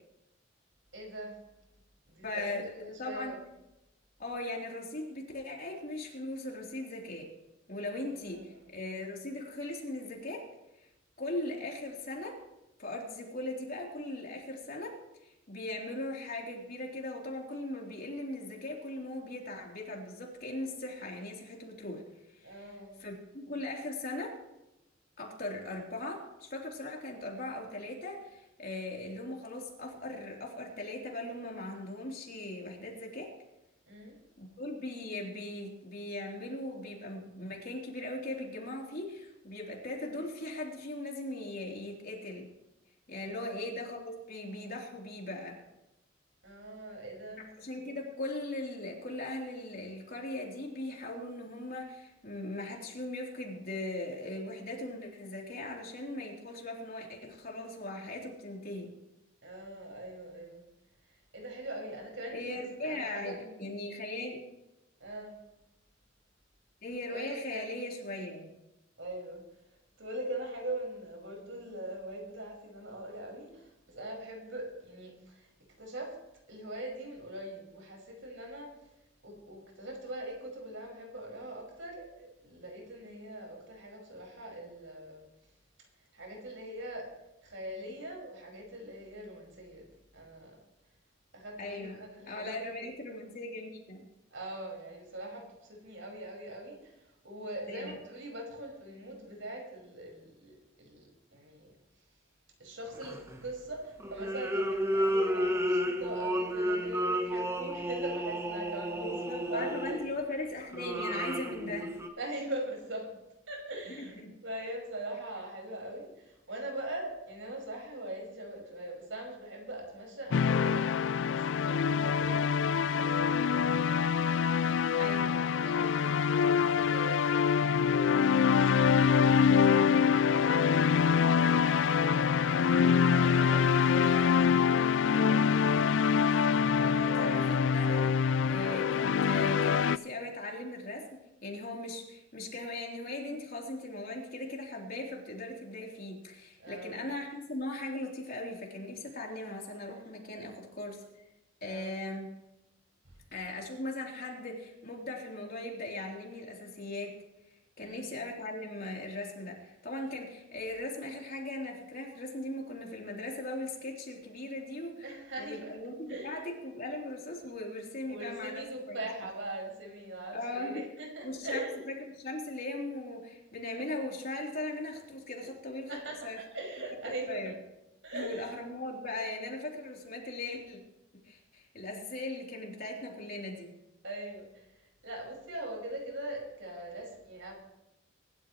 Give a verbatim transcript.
ايه ده؟ دي تقريبا كده شوية. فطبعا اه يعني الرصيد بتاعك مش فلوس، الرصيد زكاة. ولو انتي آه، رصيدك خلص من الزكاة، كل آخر سنة في أرض زيكولا دي بقى، كل آخر سنة بيعملوا حاجة كبيرة كده. وطبعا كل ما بيقل من الزكاة كل ما هو بيتعب بيتعب بالظبط كأن الصحة، يعني هي صحته بتروح. اه. فكل آخر سنة أكتر أربعة، مش فاكرة بصراحة كانت أربعة أو ثلاثة، اللي هم خلاص أفقر أفقر ثلاثة بقى اللي هم ما عندهمش وحدات زكاة. امم. دول بي بي بيعملوا، بيبقى مكان كبير قوي كده بيتجمعوا فيه، وبيبقى التلاتة دول في حد فيهم لازم ي- يتقتل. يعني اللي هو ايه ده، خلاص بي بيضحوا بيه بقى. اه، ايه ده؟ عشان كده كل ال... كل اهل ال- القرية دي بيحاولوا ان هم ما حدش فيهم يفقد آه، وحداته من الذكاء، علشان ما يدخلش بقى في ان هو إيه، خلاص هو حياته بتنتهي. اه، ايوه ايوه. ايه ده حلو قوي. انا كمان هي بس رواية انا انا يعني خيال، اه. هي قولي رواية اسألي. خيالية شوية. ايوه. كنت بقول لك انا حاجه من برضو الهوايات بتاعتي ان انا اقرا قوي. بس انا بحب يعني اكتشفت الهوايه دي من قريب وحسيت ان انا و- واكتشفت بقى ايه الكتب اللي انا بحب اقراها اكتر. لقيت ان هي اكتر حاجه بصراحه الحاجات اللي هي خياليه وحاجات اللي هي رومانسيه دي. انا اخدت بالي بقى ايوه، ان اه الحاجات لا دي الروايات الرومانسية جميلة. اه يعني بصراحة بتبسطني قوي قوي قوي. وزي ما ايوه، بتقولي بدخل في المود بتاعت ال ال ال يعني الشخص اللي في القصة. فمثلا ايه تبقى هي مبسوطة قوي باللي هي بتحبه كده بحس انها كمان مبسوطة. عارفة بقى انت اللي هو فارس احلامي، انا عايزة من ده. ايوه بالظبط. فهي بصراحة حلوة قوي. وانا بقى يعني انا بصراحة هواياتي شبهك شوية بس انا مش بحب اتمشى، انا بحب العب موسيقى اللي هي البيانو. ايوه، بيانو وموسيقى كلاسيكية. انت تعرفي ان انا آه، كنت آه، كان نفسي قوي اتعلم الرسم. يعني هو مش مش كهوايه، يعني هوايه دي انت خلاص انت الموضوع انت كده كده حباه فبتقدري تبداي فيه. لكن اه. انا حاسه ان هو حاجه لطيفه قوي، فكان نفسي اتعلمها، مثلا اروح مكان اخد كورس. اه. آم، آه، اشوف مثلا حد مبدع في الموضوع يبدا يعلمني الاساسيات. كان نفسي قوي امم. اتعلم آه، الرسم ده. طبعا كان آه، الرسم اخر حاجه انا فاكراها في الرسم دي ما كنا في المدرسه بقى والسكتش الكبيره دي و- ايوه. والالوان بتاعتك وقلم الرصاص و- وارسمي بقى مع وارسمي نفسك تفاحة براحتك. بقى، ارسمي معرفش اه، ايه. والشمس، فاكره الشمس اللي هي م- بنعملها وشها اللي طالع منها خطوط كده، خط طويل خط قصير خط طويل خط ايوه. قصير. والاهرامات بقى، يعني انا فاكره الرسومات اللي هي الاساسيه اللي كانت بتاعتنا كلنا دي. ايوه. لا بصي هو كده كده كرسم يعني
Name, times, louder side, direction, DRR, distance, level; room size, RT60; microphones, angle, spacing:
voice 1, 0.9-1.4 2.1-3.4 8.0-8.6 22.4-23.0 33.9-34.2 43.4-43.7 46.4-47.5 59.4-60.6 61.3-63.8 65.0-65.4 67.1-67.7 69.0-69.4 70.0-75.5 75.8-76.2 76.5-78.7 79.2-85.3 86.1-87.1 87.4-89.9 90.1-90.5 91.3-92.9 94.3-101.7 102.6-110.0 112.2-113.1 113.5-122.5 123.0-123.9 125.5-129.3 130.2-132.1 133.0-134.7 135.1-136.0 146.6-147.1 151.6-151.9 153.0-153.1 157.8-158.2 165.0-165.8 166.1-166.4 168.1-171.9 175.9-177.5 178.0-178.5 184.0-184.7 185.0-187.5, right 1 dB, 90° right, 0 dB, 5.9 m, -42 dB
voice 2, 2.2-3.4 4.2-7.3 7.7-10.4 11.2-12.4 12.8-15.0 15.2-22.0 22.3-22.5 23.0-24.4 25.2-33.3 34.4-42.5 43.1-45.6 47.6-58.9 62.3-64.4 66.8-68.6 91.6-94.1 97.7-98.0 109.0-111.9 113.9-114.3 125.0-125.5 136.8-151.0 151.6-152.3 153.3-157.2 157.8-165.1 165.4-169.0 170.3-170.8 171.2-175.9 176.2-176.4 177.3-177.5 178.1-180.8 181.2-183.7, left 2 dB, 50° left, -2 dB, 3.8 m, -39 dB
sound 1, 103.0-103.5 104.0-110.3 110.7-112.1, equal, 15° right, 1.2 m, -32 dB
sound 2, 120.3-140.0, left 6 dB, 75° left, 0.4 m, -25 dB
24.0 x 12.5 x 3.3 m, 0.91 s
head